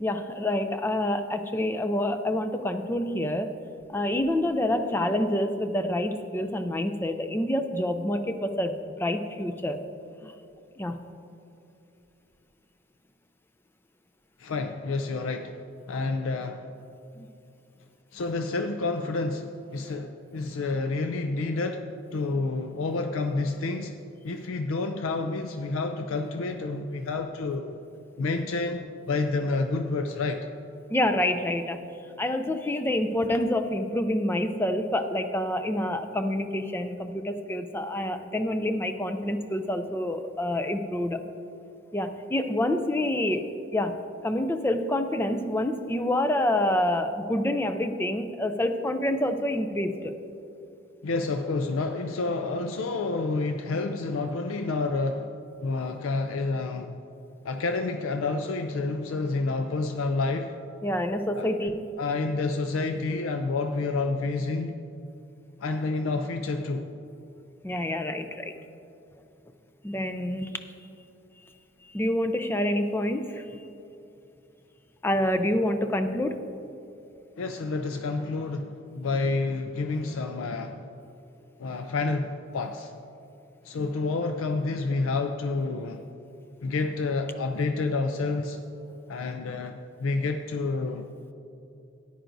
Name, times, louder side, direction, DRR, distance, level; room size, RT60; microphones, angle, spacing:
voice 1, 0.0-3.6 3.9-9.8 10.2-10.3 10.8-11.0 17.2-17.3 30.9-31.8 32.2-41.2 41.9-50.2 60.8-61.8 67.6-68.5 69.8-70.5 71.8-73.4 75.0-76.4, left 1 dB, 10° left, 7 dB, 0.4 m, -27 dB
voice 2, 14.4-15.6 15.9-16.7 18.1-21.8 22.1-23.9 24.2-27.8 28.2-30.5 51.0-55.3 55.6-57.0 57.4-60.5 61.3-61.5 62.0-64.8 65.6-66.9 77.4-80.8 81.6-82.9 83.6-86.1 86.6-88.6 89.1-91.3, left 3 dB, 90° left, 6 dB, 0.4 m, -29 dB
13.5 x 10.0 x 2.6 m, 2.8 s
head